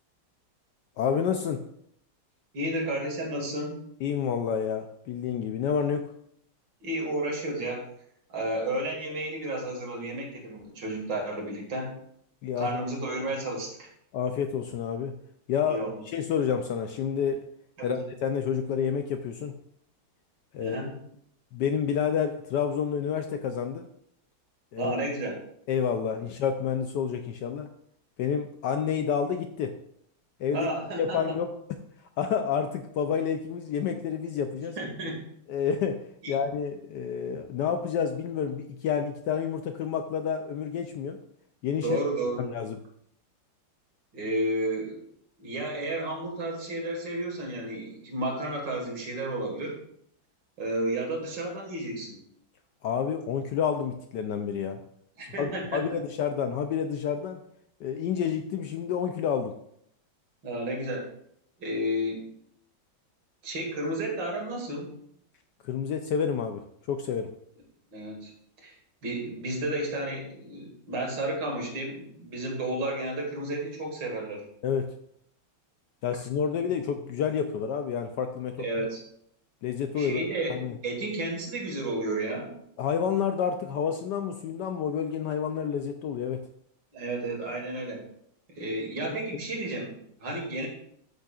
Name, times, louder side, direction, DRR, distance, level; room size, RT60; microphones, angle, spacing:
voice 1, 1.0-1.7 4.0-6.1 12.4-12.8 14.1-15.2 15.5-17.5 17.8-19.6 20.5-20.8 21.5-23.9 24.7-24.9 25.7-27.7 28.2-29.8 30.4-30.7 31.0-31.5 32.2-34.8 35.5-41.2 41.6-42.0 42.4-42.8 52.8-54.8 55.4-57.4 57.8-59.5 65.6-66.6 66.9-67.3 74.6-74.9 76.0-78.7 79.6-80.2 80.5-80.8 82.8-86.5, left 7 dB, 75° left, 6 dB, 1.0 m, -29 dB
voice 2, 2.5-3.9 6.8-7.9 8.3-12.0 12.6-13.9 15.7-16.0 17.8-18.0 20.6-21.0 24.8-25.4 30.5-31.4 34.8-35.2 36.2-36.4 41.8-42.5 44.1-45.0 45.4-49.8 50.6-52.2 55.2-55.8 60.4-61.1 61.6-62.3 63.4-65.0 67.9-68.3 68.6-68.8 69.0-74.4 78.6-79.0 80.0-82.5 86.9-88.1 88.5-90.7, right 1 dB, 65° right, 1 dB, 2.4 m, -32 dB
13.0 x 6.6 x 2.4 m, 0.70 s
omnidirectional pair, 2.2 m